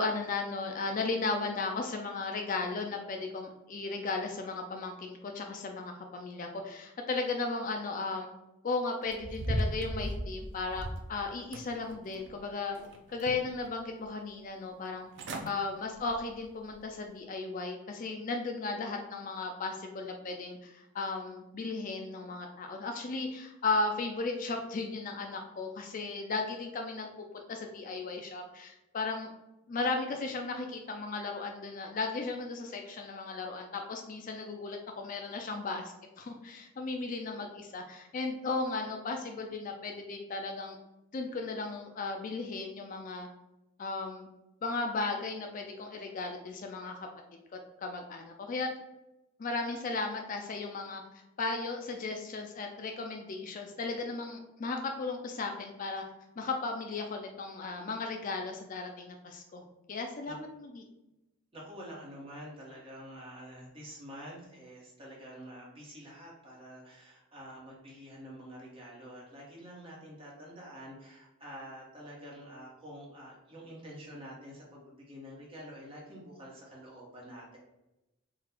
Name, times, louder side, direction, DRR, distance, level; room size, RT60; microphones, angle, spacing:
voice 1, 0.0-8.3 8.6-12.8 13.1-15.1 15.5-27.1 27.3-29.3 29.7-40.8 41.1-43.3 43.8-44.3 44.6-47.0 47.5-48.7 49.4-51.0 51.4-56.0 56.4-59.6 59.9-60.8, left 3 dB, 40° left, 3 dB, 0.3 m, -35 dB
sound 1, 9.1-11.1 11.5-12.4 12.8-13.6 14.0-14.1 14.9-15.0 15.2-15.5 16.0-16.2 16.7-16.8, right 1 dB, 55° right, 0.5 m, -36 dB
voice 2, 61.5-77.6, equal, 25° right, -4 dB, 1.2 m, -47 dB
3.8 x 2.4 x 4.3 m, 0.94 s
head